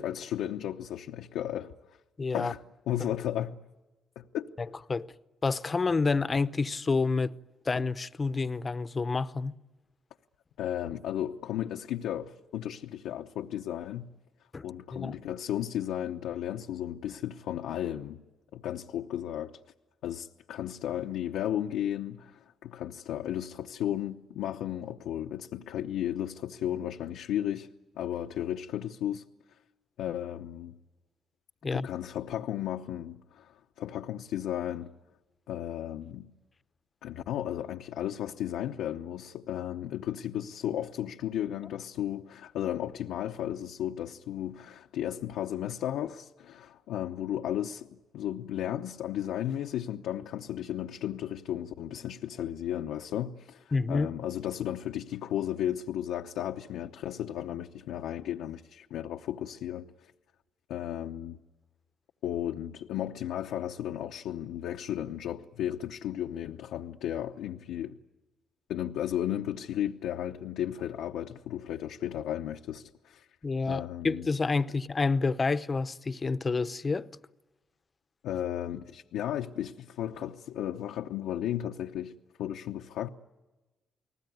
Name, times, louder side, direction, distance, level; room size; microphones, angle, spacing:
voice 1, 0.0-1.7 2.3-2.6 2.9-3.6 4.2-4.5 10.6-14.1 14.6-18.2 18.5-19.6 20.0-27.7 27.9-29.2 30.0-30.8 31.7-34.9 35.5-36.3 37.0-59.9 60.7-61.4 62.2-68.0 68.7-73.3 73.7-74.3 78.2-82.1 82.4-83.1, left 11 dB, 90° left, 0.9 m, -34 dB
voice 2, 2.2-2.5 4.9-5.1 5.4-7.3 7.7-9.5 14.5-14.6 14.9-15.2 31.6-31.9 53.7-54.1 73.4-77.1, left 4 dB, 30° left, 0.8 m, -28 dB
29.5 x 19.5 x 9.4 m
cardioid pair, 90°, 0 cm